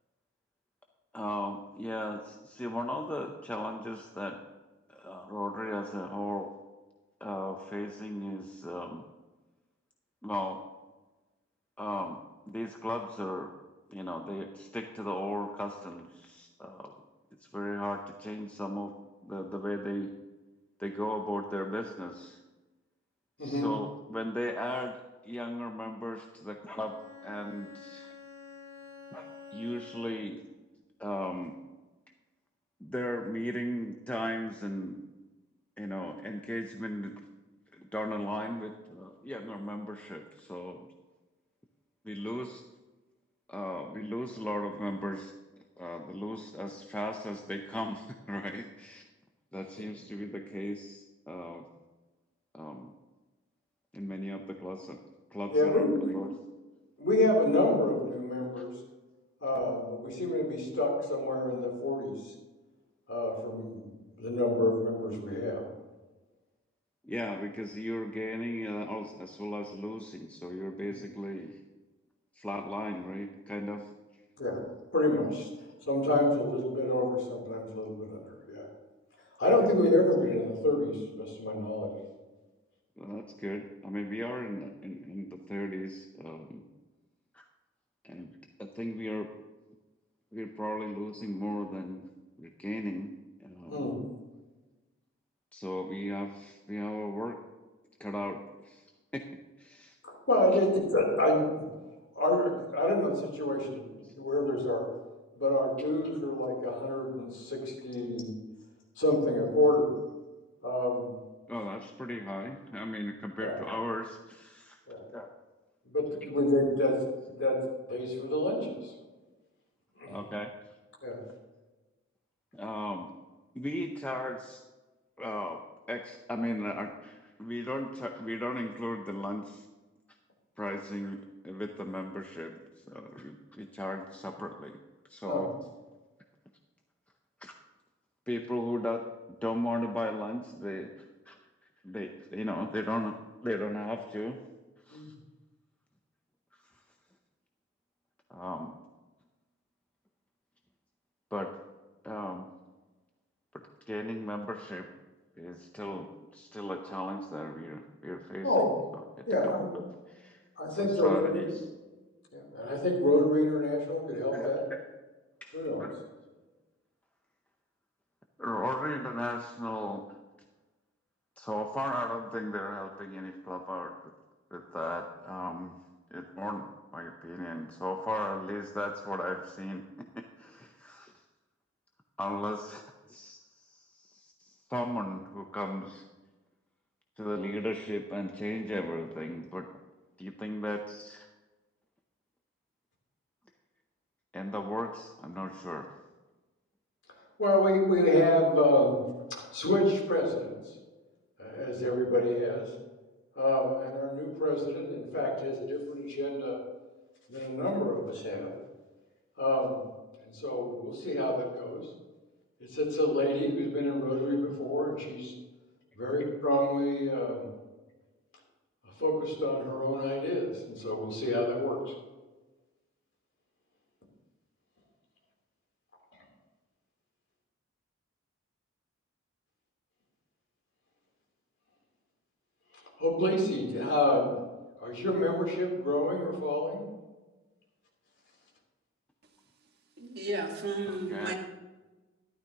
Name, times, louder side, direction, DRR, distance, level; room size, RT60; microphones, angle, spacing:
voice 1, 1.1-4.4 4.9-6.5 7.2-9.0 10.2-10.6 11.8-12.2 12.5-13.5 13.9-16.9 17.5-18.9 19.2-20.1 20.8-22.4 23.4-25.0 25.2-26.9 27.2-28.1 29.1-30.4 31.0-31.6 32.8-35.0 35.8-37.2 37.7-40.9 42.0-42.6 43.5-45.3 45.8-49.0 49.5-51.6 52.5-52.9 53.9-55.0 55.3-56.3 67.0-71.6 72.4-73.9 79.6-79.7 83.0-86.6 87.3-87.5 88.0-88.3 88.6-89.3 90.3-92.0 92.4-93.1 93.4-93.9 95.5-97.4 98.0-98.8 99.1-99.2 99.6-100.0 104.0-104.1 111.5-114.8 115.1-115.3 120.1-120.5 122.5-123.1 123.5-124.6 125.2-125.6 125.9-129.7 130.6-134.8 135.1-135.5 137.4-137.5 138.3-139.1 139.4-141.4 141.8-143.2 143.4-144.4 144.9-145.1 148.3-148.7 151.3-151.5 152.0-152.5 153.9-154.9 155.4-158.7 159.2-159.8 160.1-160.4 160.7-161.6 164.3-164.8 165.4-165.9 168.4-170.0 171.4-174.1 174.5-175.8 176.1-181.1 182.2-186.0 187.2-189.7 190.2-191.3 194.3-195.9 240.9-241.3, left 1 dB, 5° left, 2 dB, 0.6 m, -37 dB
Bowed string instrument, 26.7-30.5, left 5 dB, 35° left, 4.4 m, -49 dB
voice 2, 55.5-56.1 57.0-58.7 59.4-62.1 63.1-65.6 74.4-74.6 74.9-75.5 75.9-78.6 79.4-81.9 93.7-93.9 100.0-101.6 102.1-104.8 105.3-108.3 109.0-109.9 110.6-111.2 113.4-113.5 114.9-115.0 115.8-116.9 117.3-117.5 117.9-118.9 120.0-120.2 121.0-121.2 135.2-135.4 144.9-145.1 158.4-158.7 159.3-159.7 160.6-161.4 162.3-164.6 165.5-165.8 197.4-199.0 199.3-200.6 201.4-202.6 203.4-206.6 207.3-208.5 209.4-209.8 210.2-211.8 212.6-215.3 216.0-217.4 219.0-221.8 233.0-234.3 234.8-236.8, left 1 dB, 65° left, 0 dB, 3.4 m, -28 dB
voice 3, 240.0-241.3, right 2 dB, 55° right, 3 dB, 1.6 m, -34 dB
13.5 x 12.0 x 2.9 m, 1.2 s
head